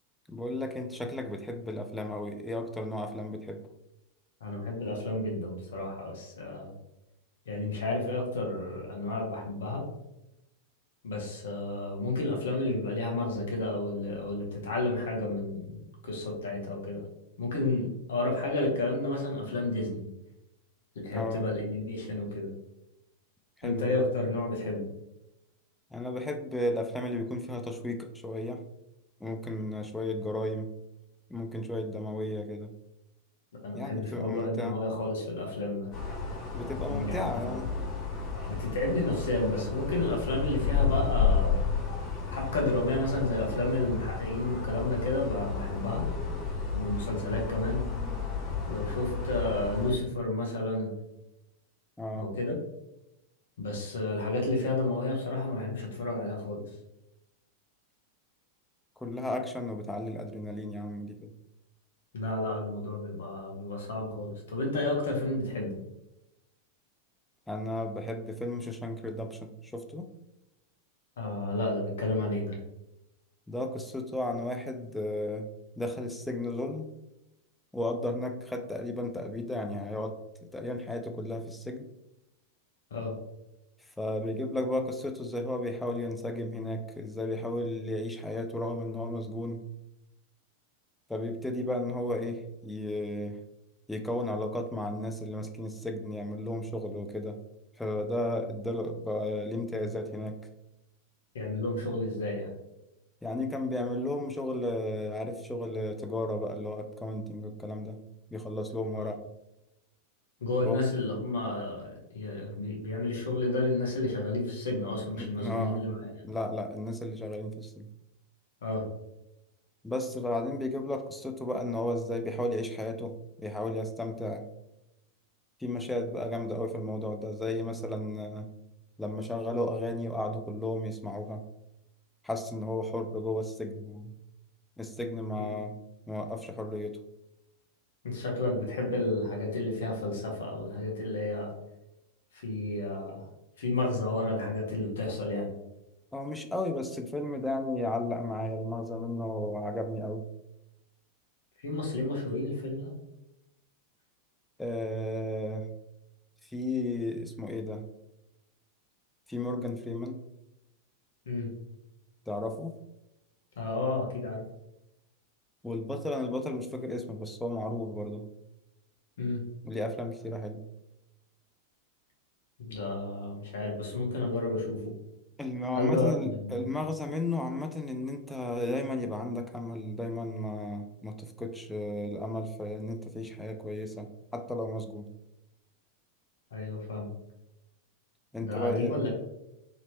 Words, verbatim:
بقول لك انت شكلك بتحب الافلام اوي، ايه اكتر نوع افلام بتحبه؟ انا بحب الافلام جدا بصراحة، بس آه، يعني مش عارف ايه اكتر انواع بحبها. بس آه، ممكن الافلام اللي بيبقى ليها مغزى كده، او اللي, أو اللي بتتعلم حاجة من القصة بتاعتها وكده. ممكن اقرب حاجة للكلام ده مثلا افلام ديزني اللي هي بتبقى اه، الانيميشن وكده. انت حلو ده. ايه اكتر نوع بتحبه؟ انا بحب الافلام اللي بيكون فيها تشويق شويه، ممكن شويه جرايم، ممكن شويه دمويه كده. انا ما يعني بحبش بتبقى موضوع الدموية ممتعه. خالص في الافلام ده. بتبقى ممتعه يعني. بتتعبني نفسيا، بس ممكن الافلام اللي فيها بقى حبكة درامية مثلا زي افلام المحققين والكلام ده كده بحبها، ومسلسلات كمان. لو شفت آه، لوسيفر مثلا او اه، كده. بس آه، الحاجات اللي فيها دموية بصراحة ما بحبش اتفرج عليها خالص. كلها اكشن وبتعلي الادرينالين يا عم دي كده. لا لا، الموضوع بيبقى بيبقى صعب خالص. طب انت ايه اكتر فيلم بتحبه؟ انا بحب فيلم شوشانك ريدمبشن، شفته؟ آه لا، ده بيتكلم عن ايه ده؟ ده قصته عن واحد آه، دخل السجن ظلم، وقدر هناك خد تقريبا تأبيدة، يعني هيقعد تقريبا حياته كلها في السجن. اه. فبيجيب لك بقى قصته ازاي هو بيحاول ينسجم هناك، ازاي بيحاول يعيش حياته رغم ان هو مسجون. فبيبتدي بقى ان هو ايه ي... يكون علاقات مع الناس اللي ماسكين السجن، يعمل لهم شغل وكده. فده اداله بقى ليه امتيازات هناك. يعمل لهم شغل ازاي يعني؟ يعني كان بيعمل لهم شغل، عارف، شغل تجارة بقى اللي هو اكاونتنج والكلام ده، بيخلص لهم ورق. جوه هو الناس اللي هم ي- بي- بيعمل الشغل ده للناس اللي شغالين في السجن اصلا، مش المسجونين اللي اه، معاه يعني. لا لا، الناس اللي شغالين في السجن. اه. بس بعدين بيجيب لك قصته بقى ان هو ازاي بيحاول يعيش حياته، بيحاول يستمتع. في مشاهد بقى جامدة قوي في الموضوع ده، زي مثلا آه، لما شغلوا اغاني وقعدوا كلهم يسمعوها، حس ان هو حر جوه السجن. السجن ما موقفش حريته. انت شكلك بتحب الحاجات اللي فيها فلسفة، او الحاجات اللي هي في آه، في مغزى ورا الحاجات اللي بتحصل يعني. هو مش قوي، بس الفيلم ده يعني علق معايا، المغزى منه عجبني قوي. في مصريين مشهورين الفيلم ده؟ آه، في اسمه ايه ده، في مورجان فريمان، امم. تعرفه؟ اه اكيد عارف. والبطل، انا البطل مش فاكر اسمه، بس هو معروف برضه، امم. وليه افلام كتيرة حلوة. ده مش عارف، بس ممكن اجرب اشوفه. الم- هل عامة ده المغزى منه عامة إن أنت دايما يبقى عندك أمل، دايما ما ما تفقدش الأمل في إن أنت تعيش حياة كويسة حتى لو مسجون. ايوه فاهم. أنت ده بقى قديم ولا إيه؟ إيه؟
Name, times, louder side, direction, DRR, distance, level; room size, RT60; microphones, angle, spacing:
voice 1, 0.3-3.6 21.1-21.5 23.6-24.1 25.9-28.6 29.2-30.7 31.3-32.7 33.7-34.8 36.5-37.7 52.0-52.3 59.0-61.3 67.5-70.1 73.5-75.5 75.8-76.9 77.7-80.2 80.5-81.9 84.0-89.6 91.1-93.4 93.9-97.4 97.8-100.4 103.2-108.0 108.3-109.2 110.6-110.8 115.1-115.8 116.2-117.9 119.8-124.5 125.6-128.5 129.0-131.5 132.2-134.1 134.8-135.8 136.1-137.0 146.1-150.3 154.6-155.7 156.4-157.8 159.3-160.2 162.3-162.8 165.6-168.3 169.6-170.6 175.4-185.1 188.3-189.0, left 1 dB, 5° left, 5 dB, 0.4 m, -34 dB
voice 2, 4.4-6.7 7.5-9.9 11.0-17.0 17.4-20.0 20.9-22.5 23.6-24.9 33.6-35.9 36.9-37.6 38.5-41.6 42.3-46.1 46.7-47.9 48.7-50.9 52.1-52.6 53.6-56.7 62.1-65.8 71.2-72.6 82.9-83.1 101.3-102.5 109.0-109.1 110.4-116.1 118.6-118.9 135.4-135.6 138.0-141.5 142.3-143.3 143.6-145.5 151.6-152.9 161.3-161.5 163.6-164.4 169.2-169.4 172.6-174.9 175.7-176.6 186.5-187.1 188.4-189.1, left 2 dB, 60° left, 1 dB, 1.0 m, -31 dB
sound 1, 35.9-49.9, left 5 dB, 30° left, 1.0 m, -32 dB
4.1 x 2.9 x 2.9 m, 0.89 s
figure-of-eight pair, 90°, 0 cm